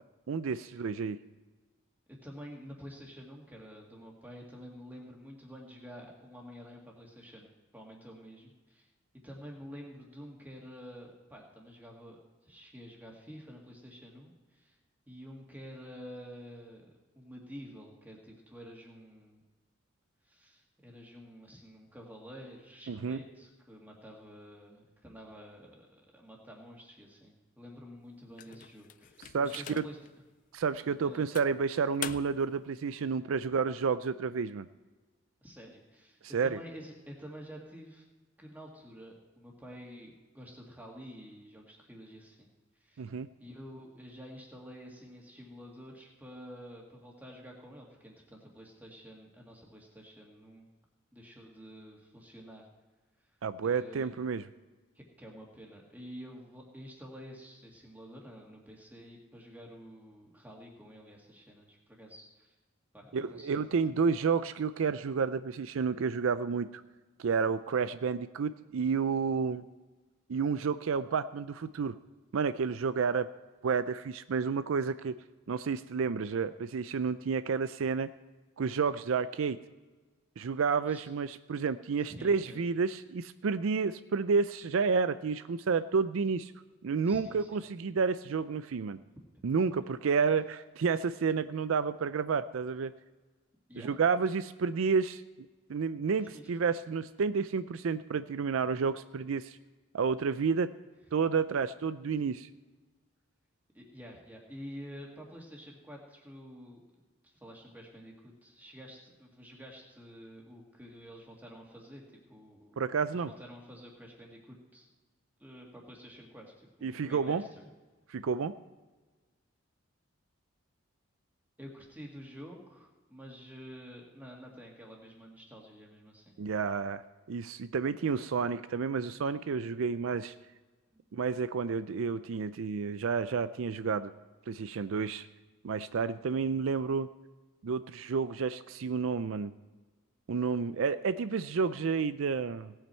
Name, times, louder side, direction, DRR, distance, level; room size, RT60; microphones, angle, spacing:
voice 1, 0.3-1.2 22.9-23.2 29.3-29.8 30.5-34.7 36.3-36.6 43.0-43.3 53.4-54.4 63.1-66.8 67.2-69.6 70.3-72.0 72.3-73.3 73.6-75.1 75.5-78.1 78.6-79.6 80.4-86.5 86.8-89.0 89.4-92.9 93.8-95.2 95.7-99.6 99.9-100.7 101.1-102.5 112.8-113.3 116.8-117.4 118.1-118.5 126.4-127.0 127.3-130.3 131.1-134.1 134.5-135.3 135.6-137.1 137.6-139.5 140.3-142.7, right 5 dB, 75° right, 13 dB, 0.4 m, -30 dB
voice 2, 2.1-7.5 7.7-8.9 9.2-14.8 15.1-16.8 17.1-19.4 20.2-25.9 26.1-30.0 31.0-31.2 35.4-38.0 38.4-42.5 42.8-50.7 51.1-52.6 53.6-54.1 54.9-62.5 62.9-63.6 80.9-81.0 82.1-82.6 87.0-87.6 93.7-94.0 96.2-96.5 103.7-114.9 115.4-117.7 121.6-126.3, equal, 10° right, -1 dB, 2.1 m, -49 dB
sound 1, 28.4-30.1 30.6-30.8 31.4-32.6, left 10 dB, 40° left, 0.3 m, -44 dB
18.0 x 8.6 x 4.4 m, 1.3 s
head